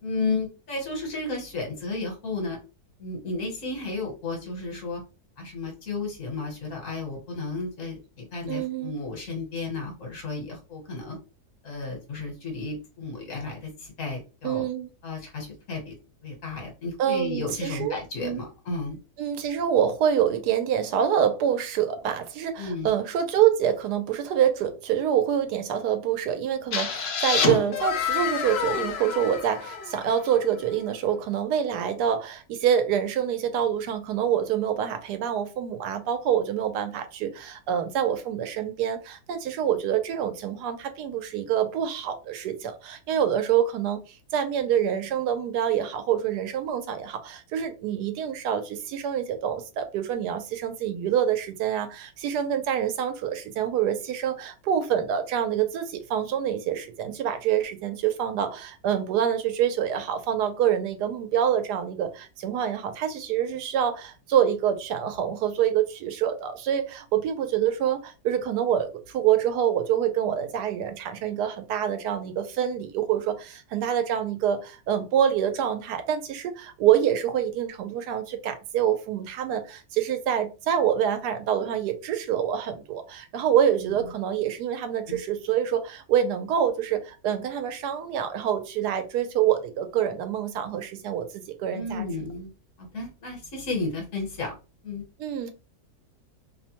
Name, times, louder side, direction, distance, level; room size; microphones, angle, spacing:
voice 1, 0.0-2.6 3.0-5.0 5.4-11.2 11.6-14.6 15.0-15.9 16.2-19.0 22.6-22.9 83.8-83.9 85.1-85.2 91.7-92.5 92.9-94.6 94.8-95.0, left 3 dB, 55° left, 1.3 m, -33 dB
voice 2, 8.5-8.9 14.4-14.9 17.0-17.9 18.2-18.4 19.2-92.1 95.2-95.5, right 9 dB, 85° right, 1.2 m, -26 dB
sound 1, 26.7-30.5, left 6 dB, 80° left, 0.5 m, -28 dB
2.9 x 2.1 x 2.8 m
omnidirectional pair, 1.7 m